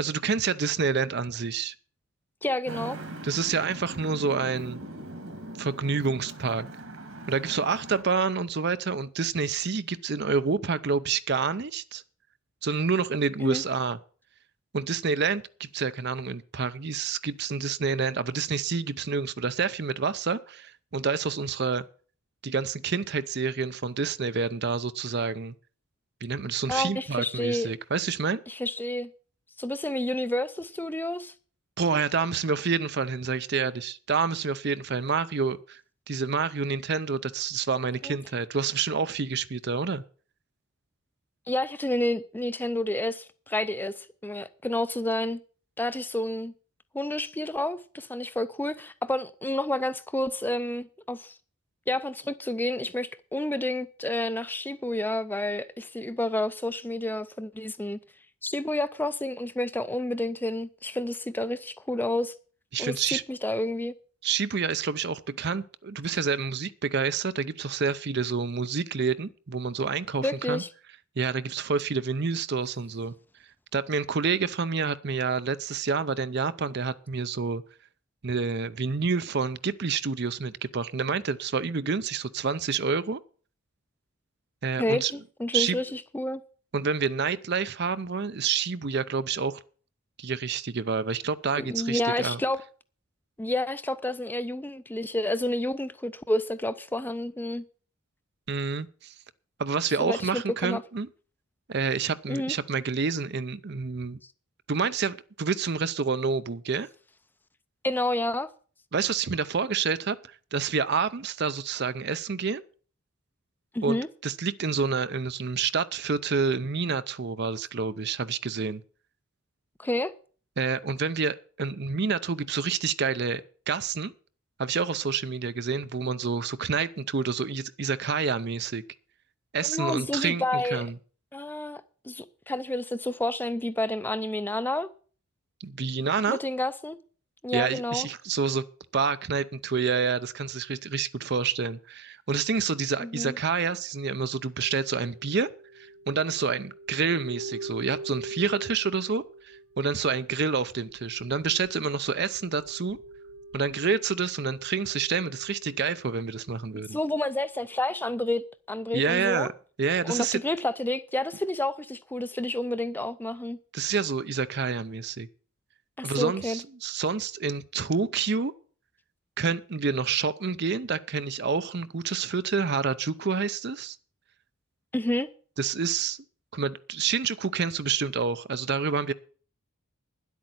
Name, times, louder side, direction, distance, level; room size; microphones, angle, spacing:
voice 1, 0.0-1.7 3.2-4.8 5.6-6.7 7.3-12.0 12.6-14.0 14.7-21.8 22.4-25.5 26.2-28.4 31.8-35.8 36.1-40.0 62.7-63.2 64.2-70.6 71.2-73.1 73.7-77.6 78.2-83.2 84.6-85.1 85.5-85.8 86.7-89.6 90.2-92.4 98.5-99.1 99.6-101.1 101.7-104.2 104.7-106.9 108.9-110.2 110.5-112.6 113.8-118.8 120.6-124.1 124.6-128.8 129.5-131.0 135.6-136.4 137.5-138.6 138.9-145.5 145.8-153.0 153.5-157.0 158.9-159.5 159.8-160.4 163.7-165.3 166.0-168.5 169.4-174.0 175.6-176.2 176.5-179.1, right 5 dB, 50° right, 0.6 m, -28 dB
voice 2, 2.4-3.0 13.4-13.6 26.7-27.7 28.5-29.1 29.6-31.3 38.0-38.2 41.5-45.4 45.8-46.5 46.9-51.4 51.9-58.0 58.4-62.3 62.8-63.9 70.2-70.7 84.8-86.4 91.6-92.6 93.4-97.6 99.9-100.8 102.3-102.5 104.2-104.3 107.8-108.5 113.7-114.1 119.8-120.1 129.6-130.8 131.3-134.9 136.3-137.0 137.4-138.1 143.0-143.4 156.9-159.5 160.1-163.6 166.0-166.6 174.9-175.3, left 1 dB, 10° left, 0.5 m, -30 dB
Traffic noise roadway noise, 2.7-8.0, right 1 dB, 65° right, 2.3 m, -41 dB
sound 1, 144.6-156.5 156.9-157.0, right 2 dB, 85° right, 3.0 m, -44 dB
11.0 x 8.3 x 7.9 m
head